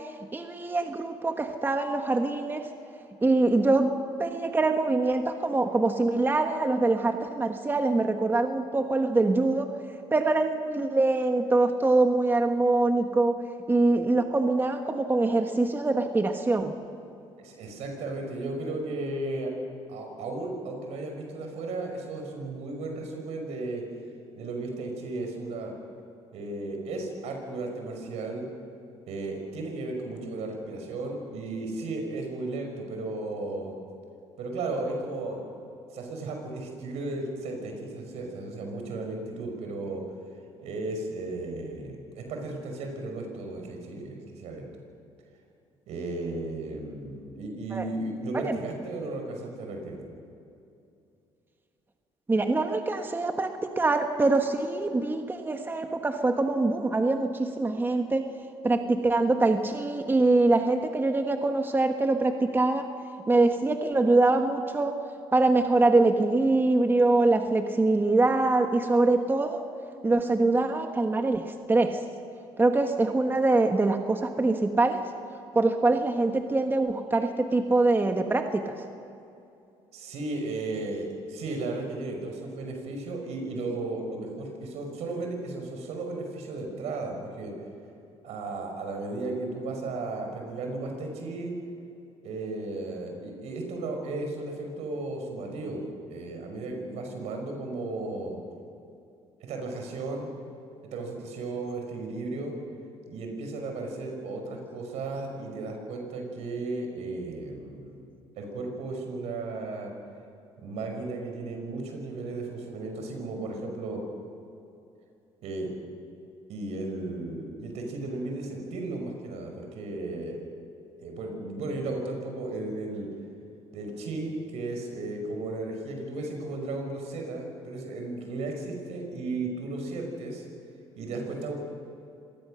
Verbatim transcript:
y vi el grupo que estaba en los jardines y yo veía que eran movimientos como, como similares a los de las artes marciales, me recordaron un poco a los del judo, pero eran muy lentos, todo muy armónico y los combinaban como con ejercicios de respiración. Es- exactamente, yo creo que a- aún, aunque lo hayas visto de afuera, eso es un muy buen resumen de, de lo que es Tai Chi. Es una, eh, es ar- un arte marcial, eh, tiene que ver con mucho con la respiración y sí, es muy lento, pero, pero claro, es como, se asocia, yo creo que el Tai Chi se asocia, se asocia mucho a la lentitud, pero es, eh, es parte sustancial, pero no es todo el Tai Chi el que sea lento. Eh, Eh, y, y- ¿Lo Oye, practicaste o no lo alcanzaste a practicar? mira, no lo alcancé a practicar, pero sí vi que en esa época fue como un boom. Había muchísima gente practicando tai chi y la gente que yo llegué a conocer que lo practicaba me decía que lo ayudaba mucho para mejorar el equilibrio, la flexibilidad y sobre todo los ayudaba a calmar el estrés. Creo que es, es una de, de las cosas principales por las cuales la gente tiende a buscar este tipo de de prácticas. Sí, eh, sí, la verdad que tiene todos esos beneficios y, y lo, lo mejor es que son solo, bene- esos son solo beneficios de entrada, porque a, a la medida que tú vas a, practicando más Tai Chi, eh, y, y esto una- es un efecto sumativo. Eh, a medida que vas sumando como esta relajación, esta concentración, este equilibrio, y empiezan a aparecer otras cosas y te das cuenta que eh, el cuerpo es una máquina que tiene muchos niveles de funcionamiento, así como por ejemplo, eh, y el, y el Tai Chi te permite sentirlo más que nada, porque, eh, bueno, bueno, yo te voy a contar un poco eh, del, del Chi, que es eh, como la energía que tú ves en como en Dragon Ball Z, pero es- en realidad existe y tú lo sientes y te das cuenta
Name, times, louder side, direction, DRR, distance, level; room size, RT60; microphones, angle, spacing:
voice 1, 0.0-2.7 3.2-3.9 4.2-9.7 10.1-13.3 13.7-16.7 47.7-47.9 48.4-48.6 52.3-58.3 58.6-62.9 63.3-65.0 65.3-69.6 70.0-72.0 72.6-75.0 75.5-78.8, right 2 dB, 20° right, 5 dB, 1.4 m, -24 dB
voice 2, 17.4-19.5 19.9-23.8 24.3-25.7 26.3-28.5 29.1-33.8 34.4-35.4 35.9-40.0 40.6-44.6 45.9-50.0 79.9-87.5 88.2-91.5 92.2-95.8 96.1-98.4 99.4-100.3 100.9-102.5 103.1-108.0 108.4-109.9 110.6-114.0 115.4-115.7 116.5-120.4 121.0-123.1 123.7-130.5 130.9-131.6, right 2 dB, 75° right, 3 dB, 5.5 m, -35 dB
25.5 x 19.0 x 6.5 m, 2.7 s
cardioid pair, 95°, 11 cm